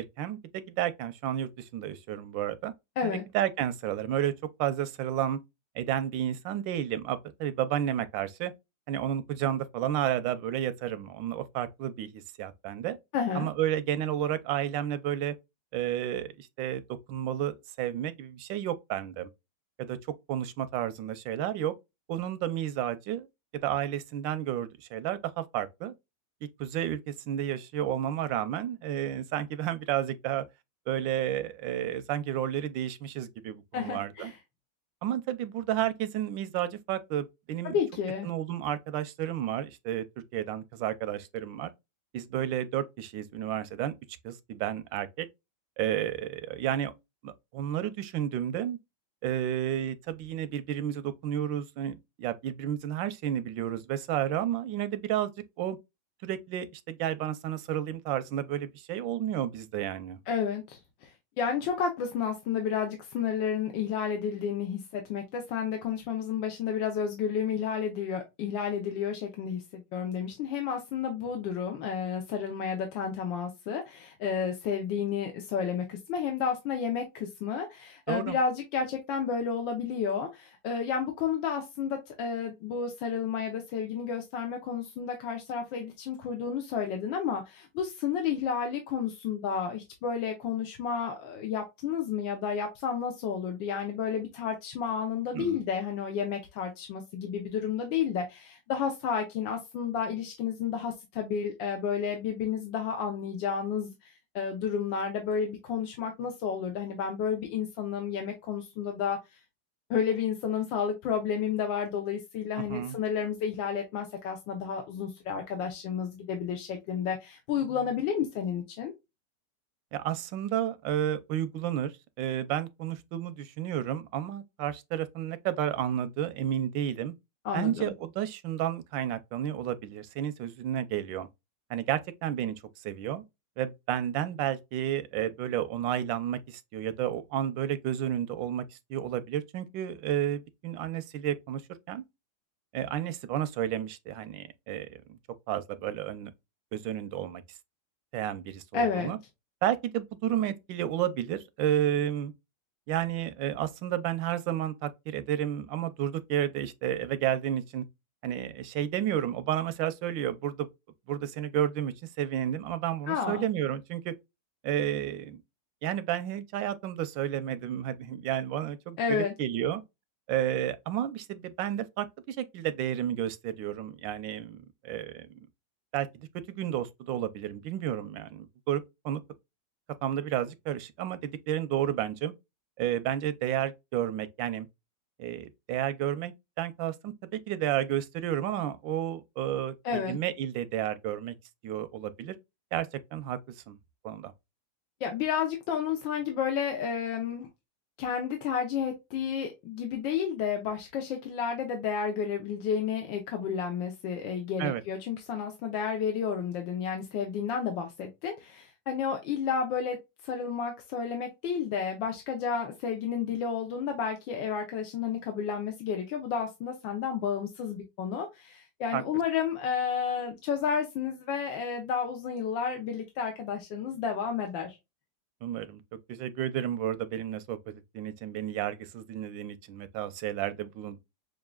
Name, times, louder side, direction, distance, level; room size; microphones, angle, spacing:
voice 1, 0.0-2.7 3.0-4.3 4.6-5.4 5.7-8.5 8.9-13.0 13.3-15.3 15.7-16.8 17.1-19.3 19.8-21.7 22.1-23.3 23.6-25.9 26.6-30.5 30.9-34.3 35.0-37.8 38.2-40.0 40.3-41.7 42.1-44.0 44.2-45.3 45.8-46.9 47.2-48.8 49.2-55.3 55.6-55.8 56.2-60.2 78.1-78.4 95.3-95.6 112.7-113.0 119.9-127.1 127.5-131.3 131.7-133.2 133.6-138.6 138.9-141.6 141.9-142.0 142.7-145.2 145.5-146.3 146.7-147.4 148.1-149.2 149.6-152.3 152.9-157.9 158.2-160.7 161.1-164.1 164.6-165.4 165.8-169.8 170.3-175.3 175.9-179.2 180.0-182.3 182.8-184.7 185.2-191.4 191.6-192.3 192.7-193.4 193.7-193.8 194.0-194.3 204.6-204.8 218.9-219.0 225.4-227.6 227.9-231.0, right 11 dB, 85° right, 1.4 m, -31 dB
voice 2, 13.1-13.5 33.7-34.4 37.6-38.3 60.3-109.4 109.9-118.9 127.4-127.9 148.7-149.1 163.1-163.4 169.0-169.3 189.8-190.2 195.0-197.5 198.0-210.0 210.2-224.8, left 7 dB, 90° left, 1.5 m, -31 dB
6.3 x 2.5 x 2.2 m
omnidirectional pair, 2.0 m